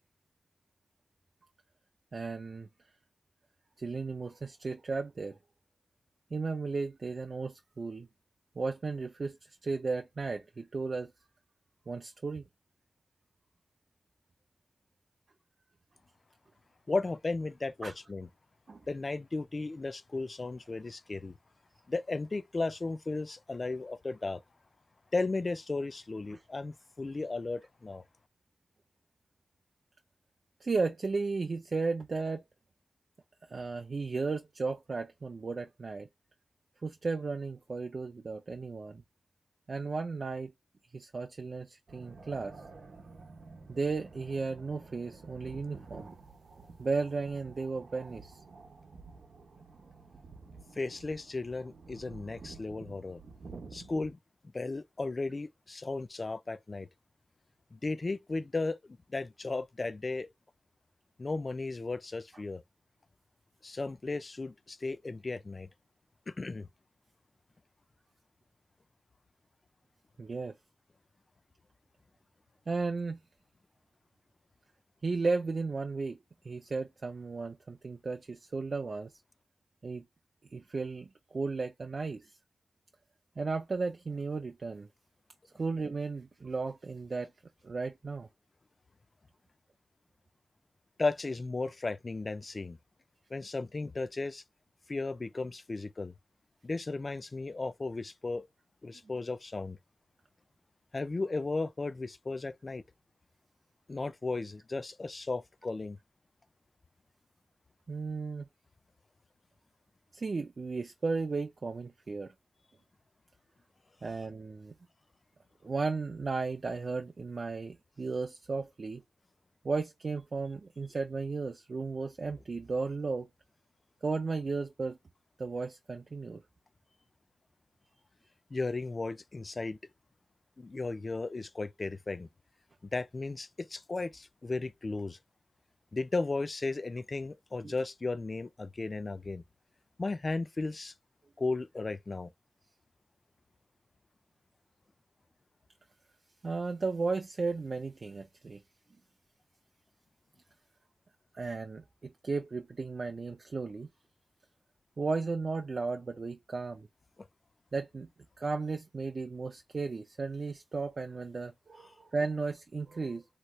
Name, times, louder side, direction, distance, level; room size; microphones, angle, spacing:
voice 1, 2.1-2.7 3.8-5.4 6.3-8.1 8.6-11.1 11.9-12.5 17.8-17.9 18.7-18.8 26.3-26.4 30.6-32.4 33.4-36.1 36.8-39.0 39.7-40.5 40.9-42.5 43.7-46.1 46.8-48.4 70.2-70.6 72.7-73.2 75.0-76.2 76.4-79.1 79.8-80.0 80.5-82.4 83.4-84.9 85.5-87.3 87.6-88.3 107.9-108.5 110.1-112.3 114.0-114.7 115.6-119.0 119.6-123.3 124.0-125.0 125.4-126.4 137.6-137.7 146.4-148.6 151.3-153.9 155.0-156.9 157.7-158.1 158.4-163.2, right 4 dB, 60° right, 0.4 m, -35 dB
voice 2, 16.9-18.3 18.9-21.3 21.9-24.4 25.1-28.0 50.8-53.2 53.7-54.2 54.5-56.9 57.7-60.3 61.2-62.6 63.6-65.7 66.3-66.7 91.0-92.8 93.3-94.4 94.9-96.1 96.6-98.5 98.8-99.8 100.9-102.8 103.9-106.0 128.5-129.8 130.6-132.3 132.9-135.2 135.9-139.4 140.0-140.9 141.4-142.3, left 3 dB, 50° left, 0.4 m, -35 dB
Apache flypast, 41.9-54.1, right 4 dB, 80° right, 0.8 m, -51 dB
3.1 x 2.9 x 2.2 m
cardioid pair, 45°, 0 cm